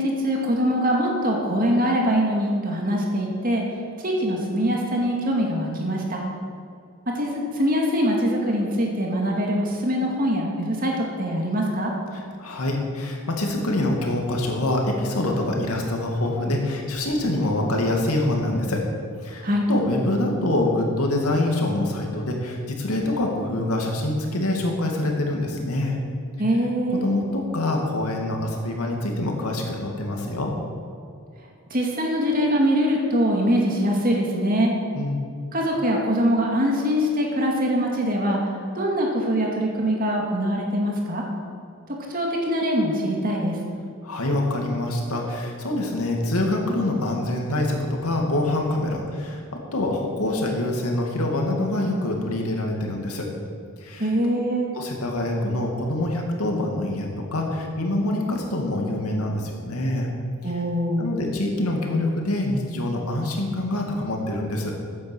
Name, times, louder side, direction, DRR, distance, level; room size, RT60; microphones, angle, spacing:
voice 1, 0.0-3.6 4.0-6.2 7.1-11.9 19.4-19.7 26.4-27.1 31.7-34.7 35.5-38.4 38.8-41.2 42.1-43.6 54.0-54.6 60.4-61.1, equal, 40° right, -1 dB, 2.5 m, -23 dB
voice 2, 12.1-18.8 19.2-26.0 26.9-30.5 34.9-35.2 44.0-49.4 49.7-53.3 53.8-54.1 54.7-60.1 60.4-60.6 61.0-64.7, left 1 dB, 85° left, 1 dB, 2.6 m, -25 dB
14.5 x 9.5 x 6.4 m, 2.4 s
head